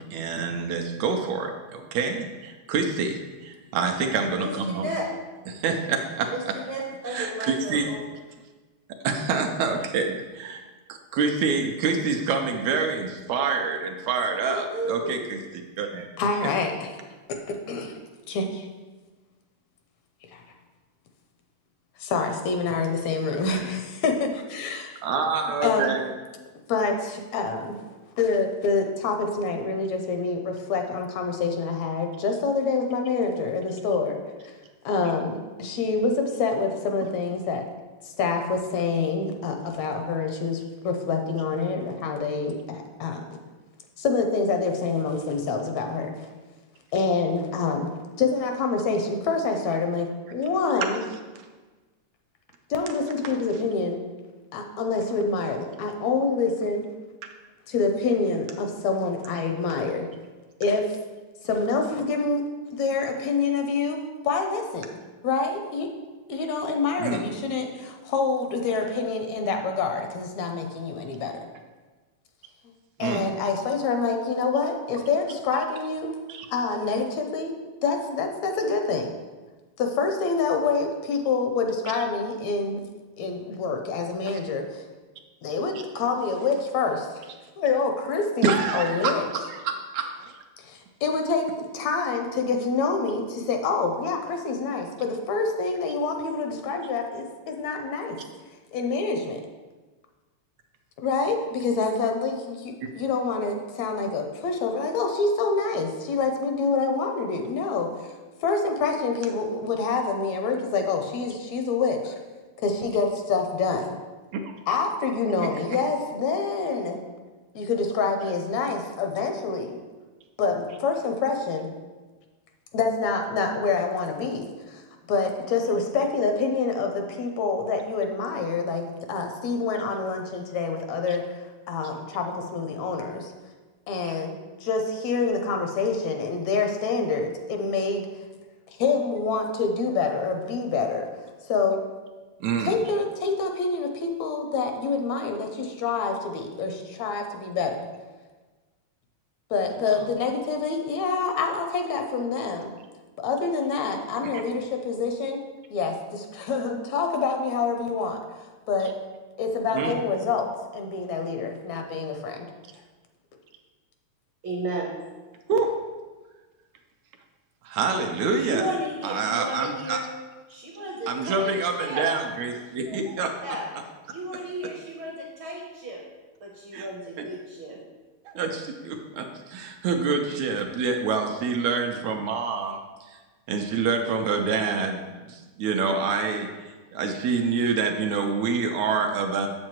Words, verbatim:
and let's go for it, okay? Christy, I think I'm going to come home. Christy, okay. Christy, Christy's coming very inspired and fired up. Okay, Christy, go ahead. All right. Okay. Sorry, Steve and I are in the same room. ah, okay. Um, but um, the the topic tonight really just made me reflect on a conversation I had just the other day with my manager in the store. Um, she was upset with some of the things that staff was saying uh, about her, and she was reflecting on it and how they, uh, some of the things that they were saying amongst themselves about her. And um, just in that conversation, first I started, I'm like, one, don't listen to people's opinion uh, unless you admire them. I only listen to the opinion of someone I admire. If someone else is giving their opinion of you, why listen, right? You you don't admire them. You shouldn't hold their opinion in that regard because it's not making you any better. And I explained to her, I'm like, you know what? If they're describing you uh, negatively, that's that's that's a good thing. The first thing that way people would describe me in in work as a manager, they would call me a witch first. Like, oh, Christy's a witch. It would take time to get to know me to say, oh, yeah, Christy's nice. But the first thing that you want people to describe you as is, is not nice in management. Right? Because that's like, you, you don't want to sound like a pushover. Like, oh, she's so nice. She lets me do what I want to do. No. First impression people would have of me at work is like, oh, she's she's a witch because she gets stuff done. After you know me, yes, then you could describe me as nice eventually. But first impression, that's not, not where I want to be. But just respecting the opinion of the people that you admire, like uh, Steve went on a luncheon today with other um, tropical smoothie owners, and just hearing the conversation and their standards, it made him want to do better or be better. So mm. take the take the opinion of people that you admire, that you strive to be or strive to be better. But the, the negativity, yeah, I, I'll take that from them. But other than that, I'm in a leadership position. Yes, just talk about me however you want. But it's about mm. getting results and being that leader, not being a friend. Amen. Hallelujah. I, I'm, I, I'm jumping up and down, Christy. Yeah. You want to hear she runs a tight ship, but she runs a good ship. A good ship. Yeah, well, she learned from mom, and she learned from her dad. You know, I, I she knew that, you know, we are about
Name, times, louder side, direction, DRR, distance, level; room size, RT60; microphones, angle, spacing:
voice 1, 0.1-3.1 3.4-4.8 5.5-6.6 7.1-7.9 9.0-10.6 10.9-16.1 25.0-26.1 67.0-67.2 73.0-73.2 75.5-75.6 76.3-76.5 81.9-82.0 84.3-84.4 88.4-90.4 102.8-102.9 114.3-114.4 114.7-114.8 115.4-115.8 134.0-134.1 142.4-142.7 149.8-150.1 154.3-154.4 159.7-159.9 165.5-165.7 167.6-168.7 169.0-170.0 171.1-173.4 176.7-176.9 178.3-182.8 183.1-183.2 183.5-189.5, right 4 dB, 80° right, 4 dB, 1.8 m, -27 dB
voice 2, 6.3-8.0 14.4-15.2 164.4-164.9 168.5-170.1 170.5-171.5 171.8-172.1 172.9-173.7 174.1-176.0 176.4-177.8, right 1 dB, 60° right, -2 dB, 1.4 m, -33 dB
voice 3, 16.2-16.9 17.3-17.9 18.3-18.7 20.3-20.4 22.0-25.0 25.6-26.0 26.7-27.8 28.2-34.2 34.5-34.6 34.9-37.6 38.2-43.2 44.0-46.2 46.9-47.9 48.2-51.0 52.7-54.0 54.5-56.9 57.7-60.1 60.6-61.0 61.5-62.4 62.7-65.9 66.3-71.3 73.0-76.2 76.5-77.5 77.8-79.1 79.8-82.8 83.2-84.8 85.4-87.3 87.6-89.2 90.6-91.5 91.7-98.2 98.7-99.4 101.0-107.9 108.4-112.1 112.6-113.8 114.7-117.0 117.6-119.8 120.4-121.7 122.7-124.8 125.1-133.3 133.9-134.3 134.6-138.1 138.8-141.1 141.5-141.9 142.6-147.8 149.5-152.7 153.2-155.4 155.7-158.2 158.7-158.9 159.4-162.5, left 4 dB, 80° left, 4 dB, 1.9 m, -26 dB
7.5 x 7.2 x 3.0 m, 1.3 s
omnidirectional pair, 3.3 m